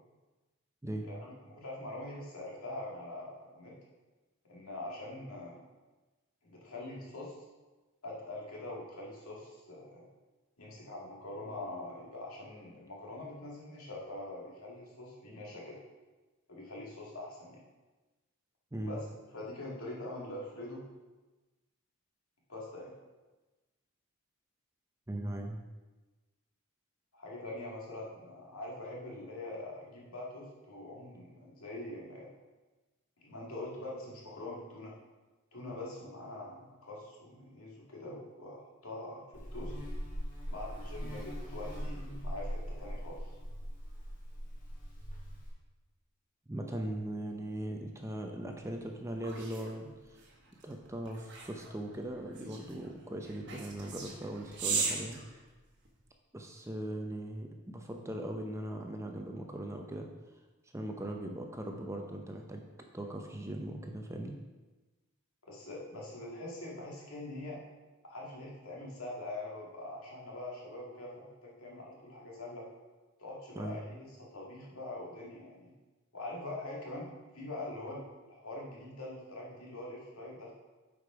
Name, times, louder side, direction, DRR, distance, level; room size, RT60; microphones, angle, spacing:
voice 1, 1.0-3.8 4.5-5.6 6.4-7.3 8.0-10.0 10.6-15.8 16.5-17.6 18.8-19.0 19.3-20.8 22.5-22.9 27.1-32.3 33.2-34.9 35.5-39.7 40.5-43.2 65.4-67.6 68.0-72.7 73.2-75.7 76.1-80.5, left 2 dB, 75° left, -3 dB, 2.2 m, -44 dB
voice 2, 25.1-25.6 46.5-50.2 50.6-55.2 56.3-60.1 60.7-62.6 62.9-64.4 73.6-73.8, right 1 dB, 15° right, 3 dB, 0.6 m, -39 dB
Buzz, 39.3-45.5, equal, 35° left, 2.5 m, -40 dB
sound 1, 48.8-56.1, right 5 dB, 55° right, 1.4 m, -39 dB
8.4 x 5.2 x 4.9 m, 1.2 s
head